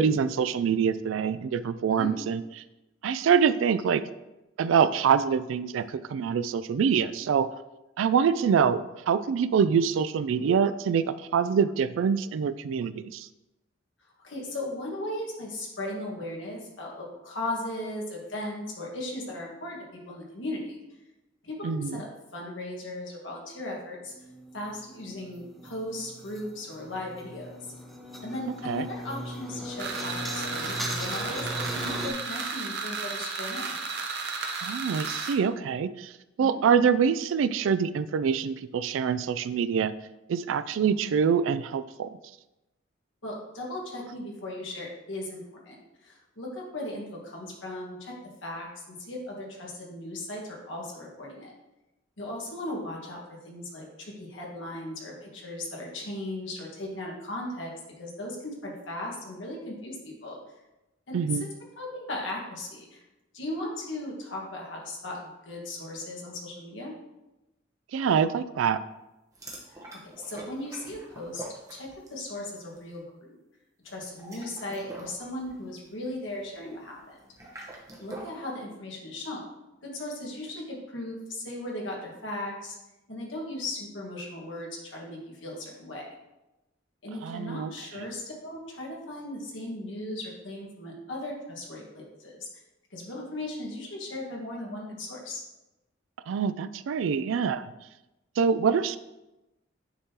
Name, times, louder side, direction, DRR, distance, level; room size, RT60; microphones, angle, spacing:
voice 1, 0.0-2.6 3.0-4.0 4.6-7.5 8.0-13.3 21.6-22.0 28.5-28.9 34.6-36.1 36.4-39.9 40.3-42.2 61.1-61.4 67.9-68.8 87.2-88.1 96.3-97.7 98.4-99.0, right 7 dB, 80° right, 14 dB, 0.3 m, -25 dB
voice 2, 14.2-20.8 21.4-22.1 22.3-24.1 24.5-27.6 28.2-31.5 31.7-33.8 36.4-36.6 43.2-48.1 48.4-51.5 52.2-57.7 58.0-60.4 61.1-61.5 61.8-63.0 63.3-66.9 69.7-71.4 71.7-73.3 73.8-77.2 78.0-79.5 79.8-82.7 83.1-86.0 87.0-92.5 92.9-95.4, left 1 dB, 75° left, -2 dB, 1.6 m, -37 dB
sound 1, 24.2-32.1, equal, ahead, 0.6 m, -38 dB
sound 2, 29.8-35.3, right 4 dB, 55° right, 0.8 m, -33 dB
sound 3, 69.3-72.3 72.5-72.8 74.0-78.4, right 1 dB, 15° right, 1.0 m, -45 dB
9.6 x 3.7 x 2.9 m, 0.98 s
head